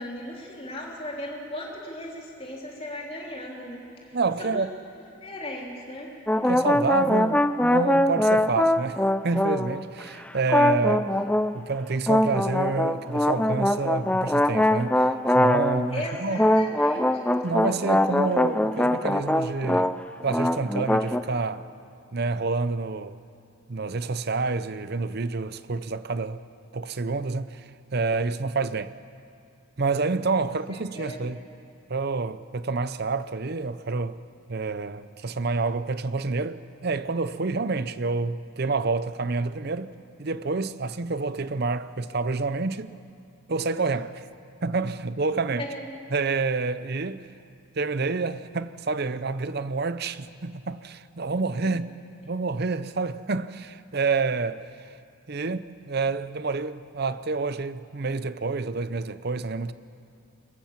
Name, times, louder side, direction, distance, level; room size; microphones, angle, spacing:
voice 1, 0.0-4.7 5.2-6.1 15.9-17.1 30.9-31.2 45.6-45.9 51.6-51.7, left 1 dB, 25° left, 3.5 m, -37 dB
voice 2, 4.1-4.7 6.4-11.2 11.5-16.4 17.4-19.9 20.2-21.7 22.1-23.2 23.7-26.4 26.7-28.9 29.8-31.4 31.9-34.2 34.5-39.9 40.2-42.9 43.5-44.3 44.6-45.7 46.1-47.2 47.7-51.9 52.2-54.9 55.3-59.7, right 3 dB, 45° right, 0.6 m, -28 dB
sound 1, 6.3-10.0 10.5-11.6 12.1-16.0 16.3-20.0 20.2-21.2, left 1 dB, 5° left, 0.5 m, -23 dB
22.0 x 21.5 x 7.3 m
head